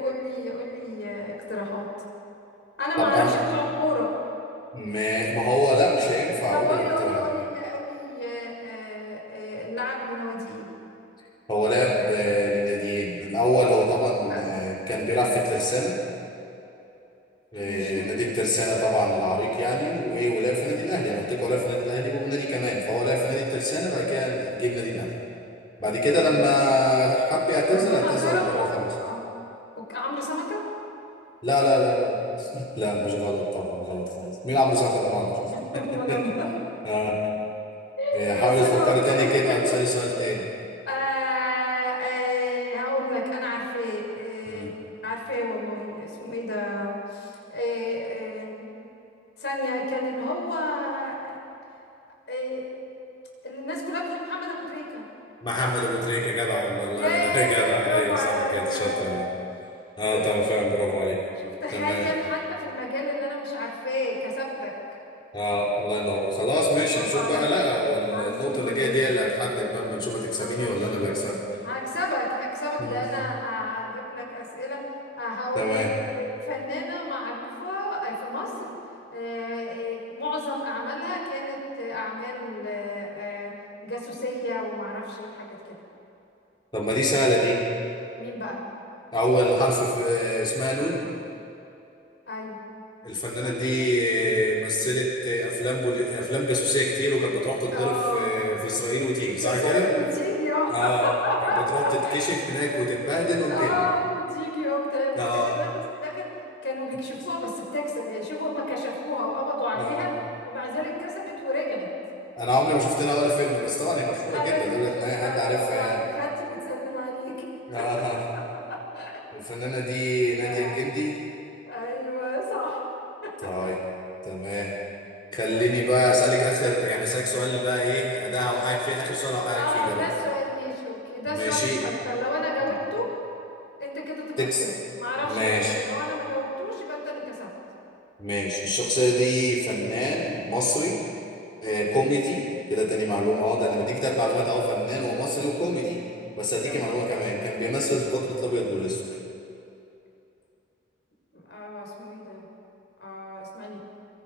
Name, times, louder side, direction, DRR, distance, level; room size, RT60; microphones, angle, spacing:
voice 1, 0.0-1.9 2.8-4.1 6.3-10.7 14.3-14.4 17.6-18.1 26.1-26.4 27.7-28.7 29.0-29.2 29.9-30.6 32.7-32.8 35.5-36.5 38.0-39.6 40.9-44.7 45.0-48.7 49.4-51.4 52.3-52.7 53.4-55.0 56.9-59.1 60.1-60.5 61.4-64.7 66.9-67.6 68.1-70.0 70.4-71.1 71.6-74.8 75.2-75.8 76.1-78.7 79.1-83.5 83.8-85.8 88.2-88.6 92.3-92.6 97.7-98.4 99.4-102.2 103.5-106.3 106.6-110.1 110.5-111.9 114.2-117.4 118.7-119.1 120.0-120.1 120.4-120.8 121.7-122.8 123.2-123.3 123.6-123.7 125.5-125.7 129.5-133.1 133.8-137.5 146.6-146.9 151.3-152.5 153.0-153.8, left 1 dB, 80° left, 0 dB, 5.8 m, -30 dB
voice 2, 3.0-3.4 4.7-7.2 11.5-16.0 17.5-25.1 25.8-28.9 31.4-35.5 36.1-36.2 36.8-37.2 38.1-40.4 44.5-44.7 55.4-59.3 60.0-61.2 61.7-62.1 65.3-71.4 72.8-73.0 75.5-75.9 86.7-87.6 89.1-91.1 93.0-99.9 100.7-101.1 101.7-103.8 105.2-105.6 109.7-110.1 112.4-116.0 117.7-118.2 119.3-121.1 123.4-123.8 124.2-124.7 125.3-130.1 131.3-131.8 132.6-132.7 134.4-134.6 135.2-135.8 138.2-141.0 141.6-142.4 142.7-146.0 146.4-149.0, left 1 dB, 25° left, -4 dB, 4.6 m, -25 dB
30.0 x 22.5 x 5.6 m, 2.8 s
head